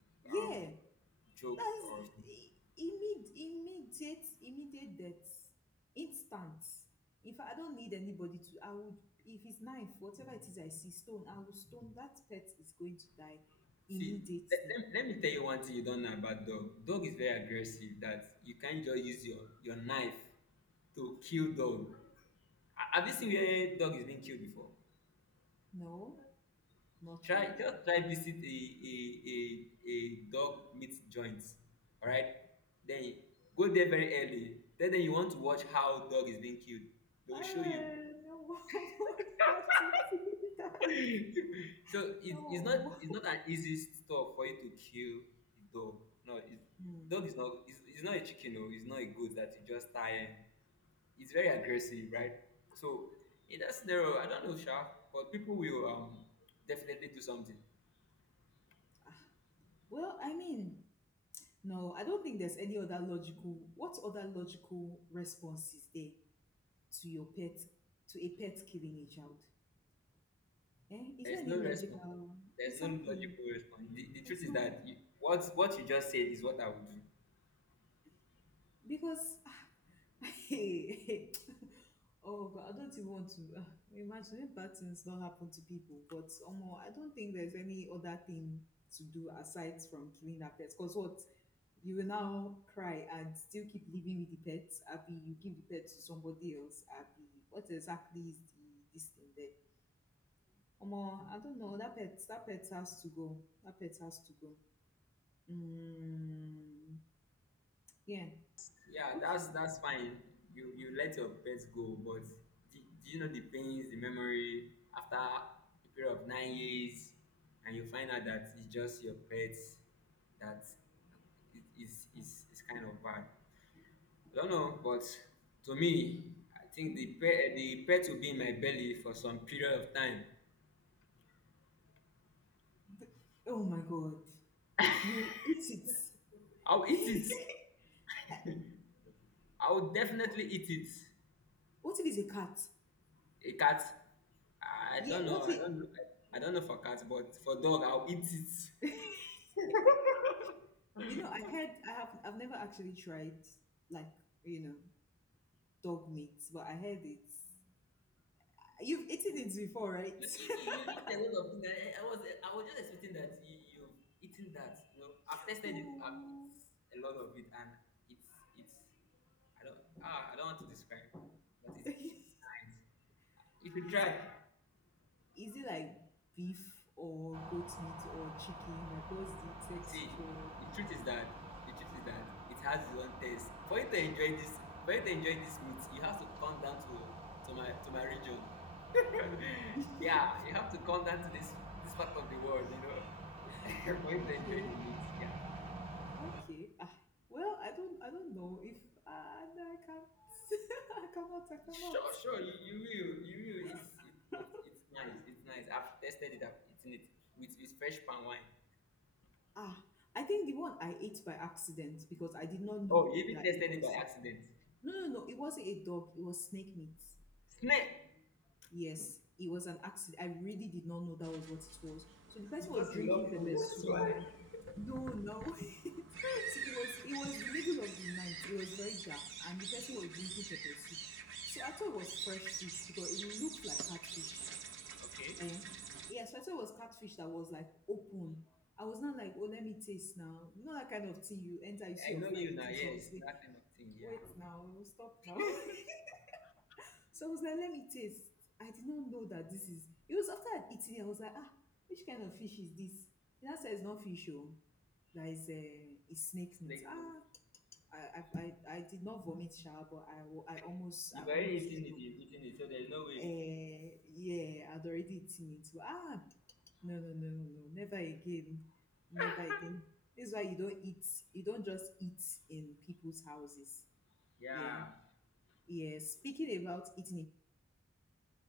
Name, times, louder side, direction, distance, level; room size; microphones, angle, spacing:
voice 1, 0.2-0.9 1.6-2.5 2.8-5.4 6.0-6.8 7.2-13.4 13.9-14.5 25.7-26.3 27.0-27.5 32.1-32.2 37.3-39.9 40.2-40.9 41.9-42.0 42.3-43.0 46.8-47.2 59.0-59.3 59.9-60.9 61.3-66.2 66.9-67.8 68.1-69.5 70.9-73.4 74.3-74.8 78.8-79.7 80.2-81.9 82.2-91.4 91.8-99.5 100.8-104.6 105.5-107.0 108.1-108.4 109.1-109.6 121.1-121.2 122.2-122.3 122.7-122.9 123.7-123.8 124.2-124.3 126.9-127.3 132.9-134.4 135.0-136.1 136.9-138.0 138.3-138.5 140.2-140.4 141.8-142.7 145.0-145.7 148.8-149.5 151.0-153.6 153.9-154.9 155.8-157.6 158.6-161.3 164.4-164.5 165.3-166.6 169.9-170.2 170.6-170.8 171.1-172.3 173.8-174.1 175.4-176.1 176.4-180.6 189.2-190.2 193.5-193.9 194.2-194.8 196.2-197.0 197.3-202.1 203.6-204.8 209.6-209.9 210.1-213.9 214.8-217.1 218.7-223.8 224.7-231.0 231.5-234.5 235.4-235.8 236.1-238.5 238.8-243.2 244.0-248.3 248.6-251.6 251.9-253.0 253.4-254.6 255.1-257.3 257.9-262.0 263.2-266.3 266.8-268.7 269.1-269.8 270.2-273.8 274.5-274.9 275.7-277.3, left 2 dB, 15° left, 0.4 m, -45 dB
voice 2, 14.5-20.3 21.0-22.1 22.8-24.7 26.2-26.3 27.2-31.5 32.0-32.5 32.8-33.2 33.5-36.9 37.3-37.8 38.7-38.8 39.4-40.1 40.8-45.2 45.7-46.6 47.1-50.4 51.2-52.4 52.7-53.2 53.5-56.2 56.7-57.6 71.2-71.8 72.6-74.9 75.2-77.1 108.9-112.4 112.7-115.6 116.0-117.1 117.6-119.7 120.4-120.6 121.5-122.4 122.7-123.3 124.3-125.3 125.6-130.3 134.8-135.5 136.3-137.2 138.1-138.6 139.6-141.1 143.4-144.0 144.6-145.9 146.3-148.7 149.6-150.7 151.0-151.5 160.2-163.9 164.2-166.2 166.9-167.8 168.6-168.7 169.6-171.1 172.4-172.7 173.6-174.4 179.9-181.4 181.7-187.1 187.5-188.5 188.9-189.8 190.0-193.1 193.6-195.4 201.7-204.1 204.9-207.0 207.4-208.5 212.9-214.5 217.6-218.1 222.7-224.8 226.2-226.6 235.0-235.4 242.0-244.1 245.4-245.8 256.6-257.1 261.1-263.3 269.2-269.7 274.4-274.9, left 4 dB, 65° left, 0.6 m, -38 dB
sound 1, 177.3-196.4, right 1 dB, 30° right, 0.9 m, -48 dB
sound 2, 221.2-236.1, right 6 dB, 65° right, 0.7 m, -47 dB
15.0 x 10.0 x 2.2 m
head